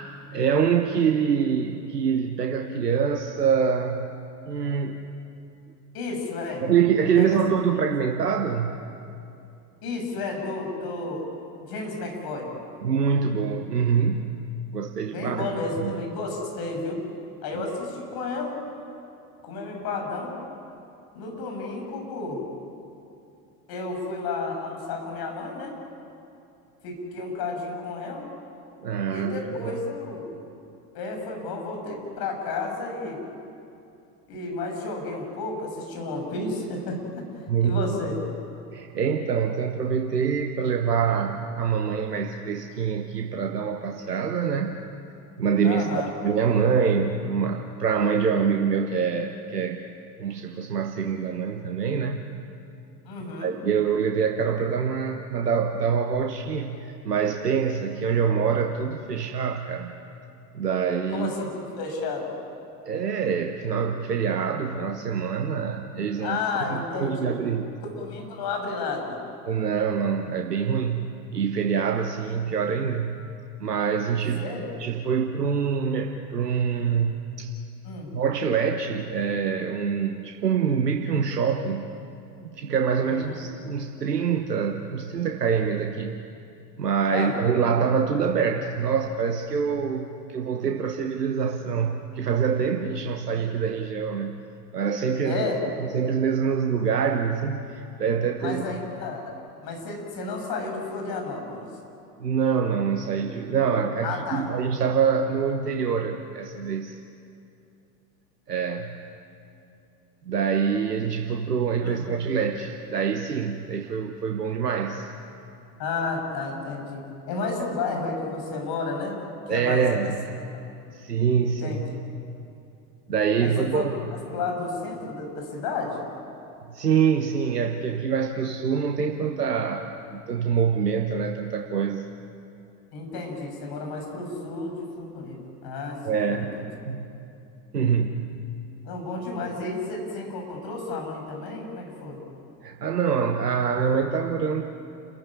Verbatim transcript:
É um que ele, que ele pega a criança. Hum, Isso, é. aquele, aquele mesmo ator do Fragmentado? Isso, é do, do James McAvoy. Muito bom. Uhum. Gostei Bem demais. bom mesmo também, gostei, viu? Aí eu assisti com ela, com meu empadão. No domingo, eu fui lá almoçar com minha mãe, né? Fiquei um bocadinho com ela. E Ah, depois eu. É, foi bom, voltei pra casa e. E mais joguei um pouco, assisti um One Piece. E muito bom. você? Então, então aproveitei para levar a mamãe mais fresquinha aqui para dar uma passeada, né? Mandei mensagem Aham. para minha mãe, para a mãe de um amigo meu que é, que é como se fosse uma segunda mãe também, né? Aí Uhum. eu levei a Carol para dar uma, uma- dar, dar uma voltinha. Mas pensa que onde eu moro é tudo fechado, cara. Como Daí, assim tudo fechado? é, final, feriado, final de semana, eles não Ah, têm como de entendi. abrir. No domingo não abre nada. Não, não, é bem ruim. E feriado, assim, pior ainda. Mas a gente, a Sério? gente foi para um, pra um Hum. outlet, é, um, tipo um, meio que um shopping. Fica mais ou menos uns, uns trinta uns trinta km daqui. Mas aí Aham. lá tava tudo aberto. Nossa, parece que eu, que eu voltei para a civilização. Que fazia tempo que a gente não saía aqui da região, né? Era sempre, É, sempre os mesmos lugares, assim. Daí até mas teve. ainda. Mas você você não saiu de Florianópolis. Não, não, não saí de. Não, Ah, aqui tá. a gente estava no interior dessa vez. É. Daí a gente foi pro, aí pra esse Uhum. outlet. Daí sim, daí foi, foi bom demais. Ah, tá, entendi. É mais o bairro aí que você mora, né? Que é mais assim. É, sim, sim. Entendi. Daí Aí foi você foi bom. mais pro lado do centro da, da cidade? Sim, sim, é porque aqui mais pro sul não tem tanta, tanto movimento, né? Tanta coisa. Entendi. Você mora mais pro sul de Furuniva. Ah, sim, É. entendi. Não, bom demais. E aí você, você encontrou sua mãe também? Como é que foi? Ah, não, a minha mãe tá morando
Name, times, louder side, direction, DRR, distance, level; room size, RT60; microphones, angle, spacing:
voice 1, 0.0-4.2 4.5-5.0 6.6-8.8 12.8-14.4 14.7-15.5 15.8-16.0 17.5-17.6 28.8-29.7 37.5-37.9 38.7-44.8 45.4-49.8 50.2-52.2 53.4-59.9 60.5-61.3 62.8-67.7 69.5-73.2 73.6-74.5 74.8-77.5 78.1-81.9 82.4-86.2 86.8-94.4 94.7-95.4 95.9-98.6 102.2-107.0 108.5-109.0 110.3-115.1 119.5-120.2 120.9-121.8 123.1-123.9 126.7-132.0 136.0-137.2 137.7-138.3 142.6-144.6, right 6 dB, 85° right, 5 dB, 1.2 m, -25 dB
voice 2, 5.9-6.6 7.1-7.4 9.8-11.3 11.6-12.5 15.1-17.0 17.4-18.6 19.4-20.4 21.1-22.5 23.7-25.8 26.8-28.3 29.1-30.3 30.9-33.2 34.3-38.2 45.6-46.2 53.1-53.5 61.1-62.3 66.2-67.3 68.0-69.2 74.4-74.7 77.8-78.2 83.0-83.4 87.1-87.4 95.2-95.6 98.4-99.3 99.6-101.6 104.0-104.4 111.8-112.0 115.8-119.2 119.5-120.0 121.4-121.8 123.4-123.8 124.3-126.0 132.9-136.7 137.8-138.0 138.8-142.2, left 3 dB, 50° left, 2 dB, 6.8 m, -32 dB
29.5 x 15.5 x 9.9 m, 2.7 s
figure-of-eight pair, 75°, 47 cm